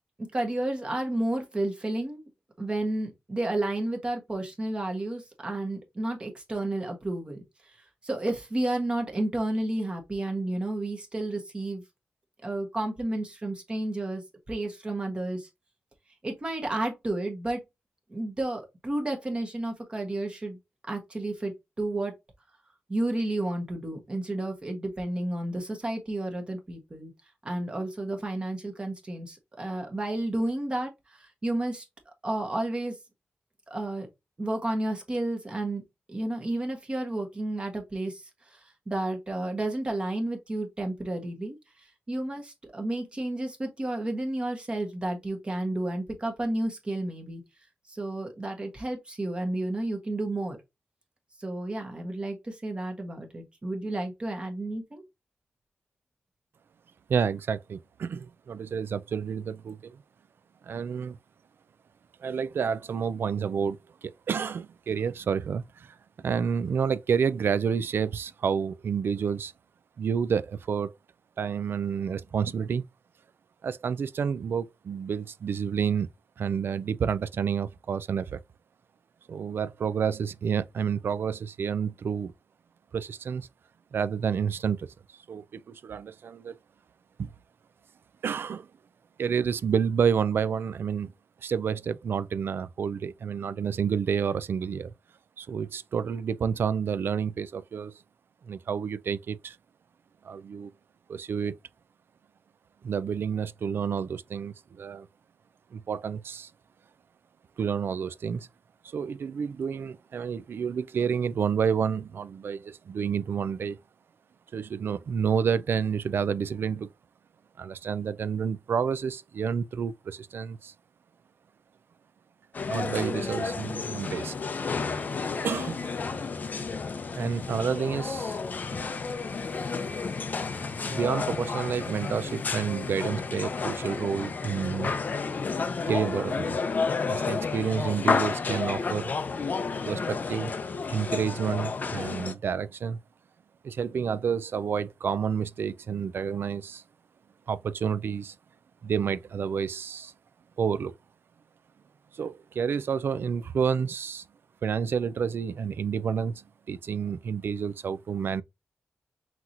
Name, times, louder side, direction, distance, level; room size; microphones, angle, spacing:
voice 1, 0.2-2.3 2.6-7.8 8.0-11.8 12.4-14.2 14.5-15.5 16.2-17.6 18.1-20.6 20.9-22.1 22.9-27.1 27.4-31.8 32.2-33.0 33.7-34.1 34.4-35.8 36.1-38.2 38.5-41.6 42.1-47.4 47.9-50.6 51.4-55.0, right 1 dB, 25° right, 1.2 m, -31 dB
voice 2, 57.1-60.0 60.6-61.2 62.2-69.5 70.0-70.9 71.4-72.8 73.6-76.1 76.4-78.4 79.3-82.3 82.9-83.5 83.9-84.9 85.3-86.6 87.2-87.3 88.2-88.7 89.2-91.1 91.4-94.9 95.4-98.0 98.4-99.6 100.2-100.7 101.1-101.6 102.8-105.1 105.7-106.5 107.6-108.5 108.8-113.8 114.5-116.9 117.6-120.7 122.7-124.7 125.4-125.9 127.1-128.4 130.4-130.5 130.8-134.9 135.9-136.6 137.1-139.1 139.8-140.6 140.9-143.0 143.6-146.8 147.5-148.4 148.8-150.1 150.6-150.9 152.1-154.3 154.6-158.4, right 7 dB, 65° right, 0.3 m, -29 dB
sound 1, 122.5-142.3, left 4 dB, 45° left, 0.6 m, -31 dB
5.8 x 3.0 x 2.6 m
wide cardioid pair, 150°, 4 cm